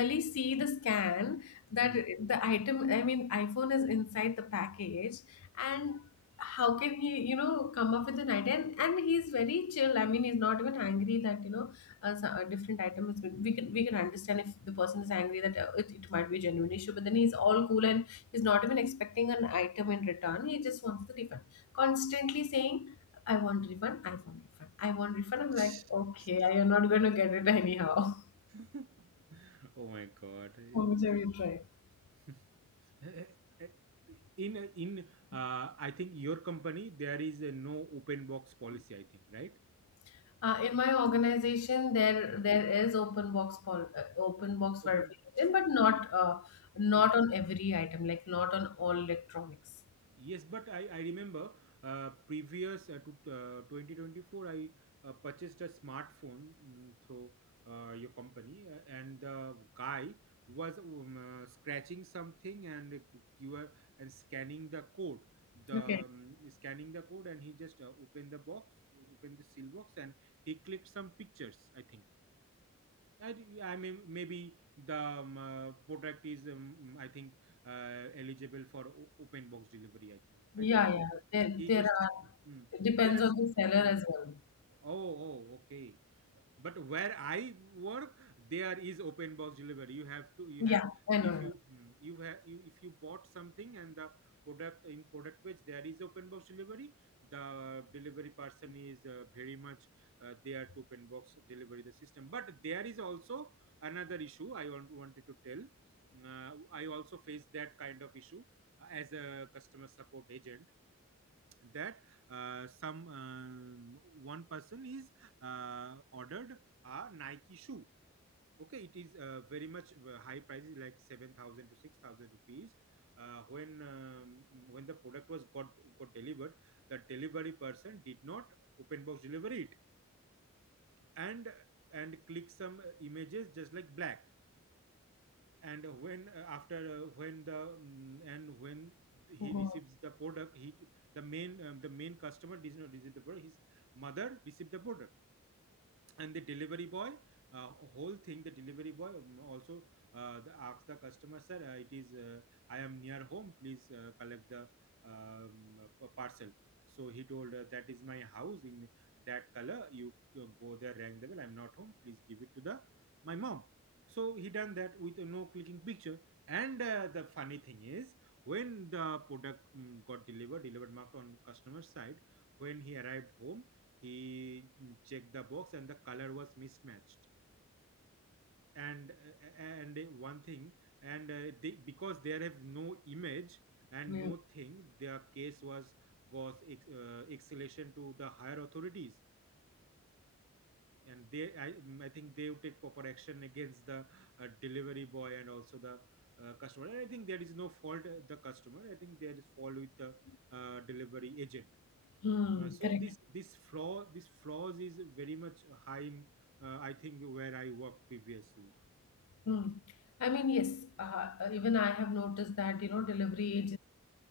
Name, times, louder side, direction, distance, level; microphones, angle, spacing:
voice 1, 0.0-5.2 5.6-6.1 6.4-11.8 12.0-21.4 21.7-22.9 23.3-28.2 30.7-31.6 40.4-45.1 45.4-46.5 46.8-49.6 65.7-66.0 80.5-82.2 82.7-84.4 90.6-91.5 139.4-139.8 184.1-184.3 202.2-203.1 209.5-209.8 210.2-213.8, left 6 dB, 85° left, 0.5 m, -31 dB
voice 2, 28.5-31.1 32.3-32.4 33.0-33.8 34.1-39.6 42.3-42.4 44.8-45.1 46.9-47.1 48.8-48.9 50.1-54.8 55.0-57.4 57.6-60.2 60.5-65.3 65.5-70.1 70.5-72.0 73.2-80.2 80.6-81.2 81.6-81.9 82.5-82.7 83.0-83.3 83.7-83.9 84.8-86.0 86.6-90.8 91.2-94.2 94.5-96.9 97.3-99.9 100.2-103.5 103.8-105.7 106.1-108.5 108.8-110.7 111.6-117.9 118.6-122.7 123.2-129.8 131.2-131.6 131.9-134.3 135.6-143.6 143.9-145.1 146.2-147.2 147.5-154.7 155.0-156.5 156.9-158.9 159.3-162.9 163.2-163.7 164.1-168.2 168.5-172.2 172.6-173.7 174.0-177.0 178.7-180.7 181.0-183.6 183.9-185.9 186.3-189.2 191.0-196.1 196.4-200.2 200.5-201.7 202.5-206.3 206.6-208.7, right 5 dB, 65° right, 0.6 m, -45 dB
head